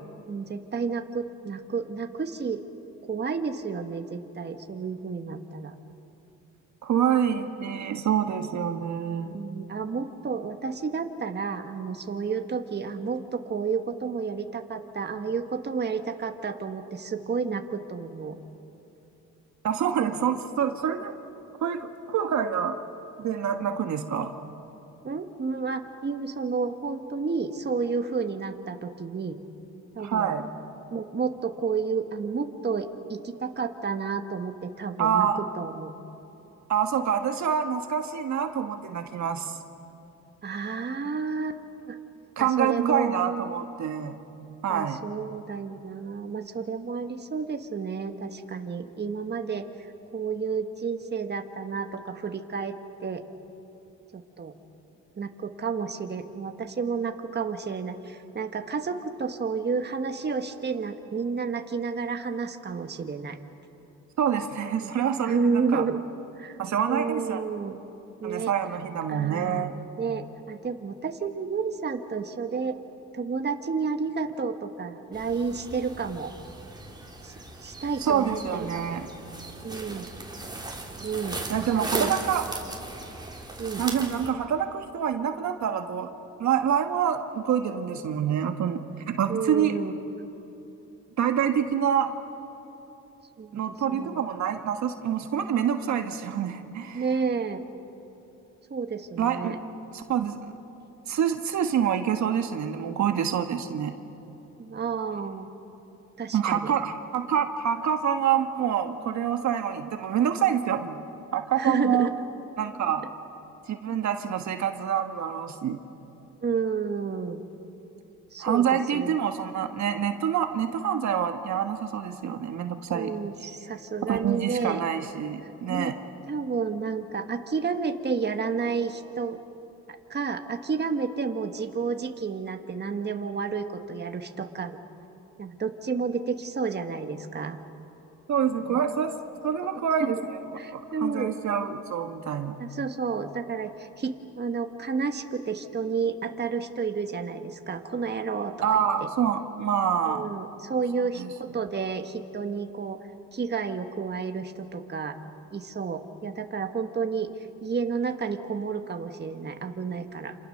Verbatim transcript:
絶対泣く、泣く、泣くし、怖いですよね、絶対、そういう風になったら。怖いね、そうですよね。うん、あ、もっと、私だったら、あの、そういう時、あ、もっとこういうこともやりたかった、ああいうこともやりたかったと思って、すごい泣くと思あ、そうね、そ、そ、それで、こういう、後悔が、で、な、泣くんですか？う。うん、うん、あ、いう、その、本当にそういう風になった時に、多分、はも、もっとこういう、あの、もっと行きたかったなと思って多い。分泣くと思う。ああ、そうか、私は懐かしいなと思って泣きます。ああ、あ、感慨それ深いなとも、思って。あ、はそうだよな。まあ、それもありそうですね。確かに。今までこういう人生だったなとか振り返って、ちょっと泣くかもしれん。私も泣くかもしれない。なんか家族とそういう話をしてな、みんな泣きながら話すかもしれない。い。そうですね。それはそれでなんか、まあ、しょうがうないですよーん。ね。ね。最後の日だもんね。ああ、ね。あ、でも私ものりさんと一緒で、友達にありがとうとか ライン してるかも。し、したいとそうですよ思ってる。ね。うん、うん。いや、でも働か、うん。あ、でもなんか働く人はいなくなったらと、ライラインは動いてるんですもんね。あと、あ、う普通にん。大々的なそうでのす鳥とかもない、ね。なさす、もうそこまでめんどくさいですよね。ねえ。そうですライね。ン、そうです。通、通信はいけそうですね。でも動いてそうですね。ああ、なんか、確かはか、に。はか、はかさんがもうこれを最後に、でもめんどくさいんですよ。はかさんも、なんか、自分たちの生活があるだろうし。うーん。犯そうで罪ってす言っても、そんね。な、ね、ネットの、ネット犯罪はやらなさそうですよね。めんどくさい。うん、さすあとがににじしかないし。ね。ね。多分なんか諦めてやらない人か、諦めてもう自暴自棄になって何でも悪いことやる人か、なんかどっちも出てきそうじゃないですか。そうですね。怖い。それ、それは怖いですね。う犯罪しちん。ゃうぞ、みたいな。あ、そうそう。だから、ひ、あの、悲しくて人に当たる人いるじゃないですか。この野郎とか言っああ、て。そう、うん、まそういうあ、ひこです。とで人にこう、危害を加える人とかいそう。いや、だから本当に家の中にこもるかもしれない。危ないから。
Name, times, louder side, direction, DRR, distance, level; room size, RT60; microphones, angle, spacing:
voice 1, 0.3-2.6 3.1-5.7 9.2-18.4 25.0-29.4 30.0-30.4 30.9-35.9 40.4-42.0 42.4-43.7 44.7-49.7 50.1-53.2 54.1-54.5 55.2-63.4 64.8-64.9 65.3-66.0 66.4-66.6 66.9-67.8 68.2-68.5 69.1-69.7 70.0-72.8 73.1-76.3 77.2-77.3 77.6-79.0 79.6-80.1 81.0-81.4 81.8-82.1 83.6-83.8 89.3-89.9 93.4-93.6 93.9-94.2 96.9-97.7 98.7-99.6 104.6-105.5 106.2-106.7 111.6-112.1 116.4-117.4 118.3-118.7 118.9-119.2 122.9-124.8 125.7-125.9 126.3-129.4 129.9-134.8 135.4-137.6 140.0-140.1 140.6-141.3 142.6-148.5 150.1-153.0 153.3-155.2 155.5-157.3 157.6-160.4, right 5 dB, 35° right, 6 dB, 1.6 m, -31 dB
voice 2, 6.8-9.4 19.6-21.1 21.6-22.8 23.2-24.3 30.0-30.5 35.0-35.4 36.7-39.6 42.4-44.2 44.6-45.0 64.2-65.8 66.6-67.4 68.2-69.7 78.0-79.1 81.5-82.4 83.8-86.1 86.4-88.8 89.1-89.7 91.2-92.1 93.5-97.0 99.2-99.5 99.9-100.4 101.1-103.9 106.3-111.0 111.3-112.1 112.6-113.0 113.7-115.8 118.4-123.1 124.0-125.9 138.3-139.1 139.4-140.2 140.7-142.6 148.6-150.3 151.2-151.3, right 8 dB, 70° right, 6 dB, 1.5 m, -26 dB
sound 1, 75.1-84.3, right 2 dB, 15° right, 3.7 m, -38 dB
28.0 x 27.5 x 6.6 m, 3.0 s
cardioid pair, 90°, 30 cm